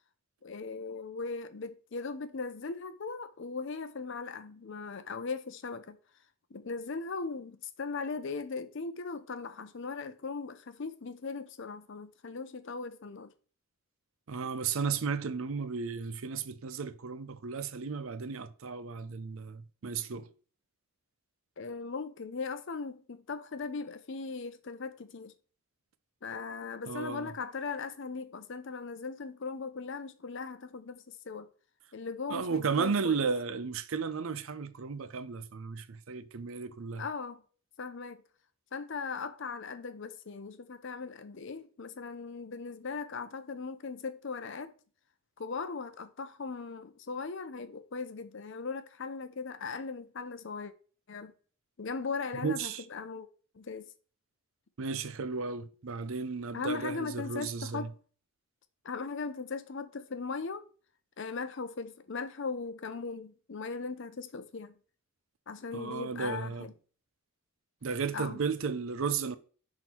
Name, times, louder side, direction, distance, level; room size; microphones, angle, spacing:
voice 1, 0.4-6.0 6.5-13.3 21.6-25.3 26.2-31.5 31.9-33.2 37.0-37.4 37.8-38.2 38.7-44.7 45.4-50.7 51.1-51.3 51.8-53.3 53.5-53.9 56.5-57.9 58.8-60.6 61.2-64.7 65.5-66.7 68.1-68.4, left 4 dB, 55° left, 0.6 m, -39 dB
voice 2, 14.3-20.3 26.9-27.3 32.3-37.0 52.4-52.8 54.8-57.9 65.7-66.7 67.8-69.4, right 5 dB, 65° right, 0.5 m, -34 dB
6.0 x 3.8 x 4.4 m
head